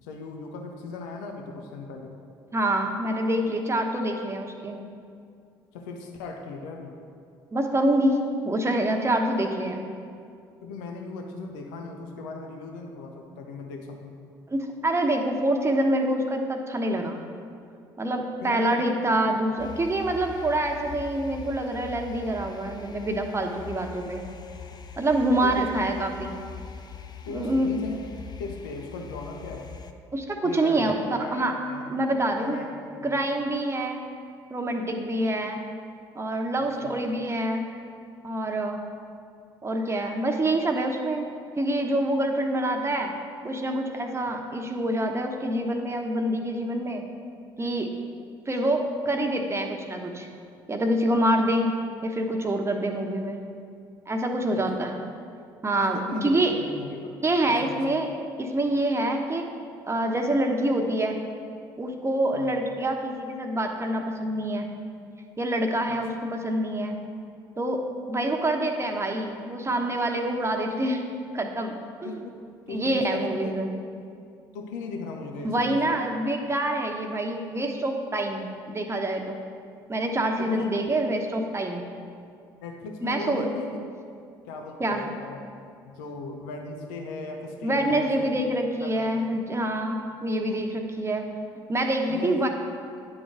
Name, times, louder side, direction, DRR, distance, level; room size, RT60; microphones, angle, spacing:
voice 1, 0.0-2.1 5.7-7.0 10.6-14.1 18.4-18.8 19.1-19.3 25.4-25.7 27.2-29.7 30.4-32.0 32.4-33.2 36.8-36.9 44.2-44.3 54.5-54.8 55.7-57.2 57.6-57.9 62.3-62.5 65.8-65.9 72.0-72.4 72.7-74.2 74.5-76.0 80.4-80.7 82.6-83.8 84.5-85.5 85.8-88.4 88.8-89.1 92.1-92.4, left 3 dB, 80° left, 2 dB, 0.8 m, -38 dB
voice 2, 2.5-4.8 7.5-8.2 8.4-9.8 14.5-17.2 18.0-24.2 25.0-26.3 27.3-27.7 30.1-30.9 31.3-31.5 31.9-32.6 33.0-34.0 34.5-35.6 36.1-37.6 38.2-38.8 39.6-41.3 41.6-43.1 43.4-47.0 47.6-47.9 48.5-50.3 50.7-51.7 52.0-53.4 54.1-55.0 55.6-56.5 57.2-58.1 58.4-59.4 59.9-61.2 61.8-64.7 65.4-66.9 67.6-67.8 68.1-71.0 71.3-72.2 72.7-73.7 75.4-79.4 79.9-81.8 83.0-83.5 84.8-85.0 87.6-91.2 91.7-92.5, right 1 dB, 25° right, 3 dB, 1.0 m, -26 dB
sound 1, 19.6-29.9, left 6 dB, 40° left, 0.6 m, -42 dB
9.8 x 3.9 x 6.1 m, 2.4 s
hypercardioid pair, 60°, 11 cm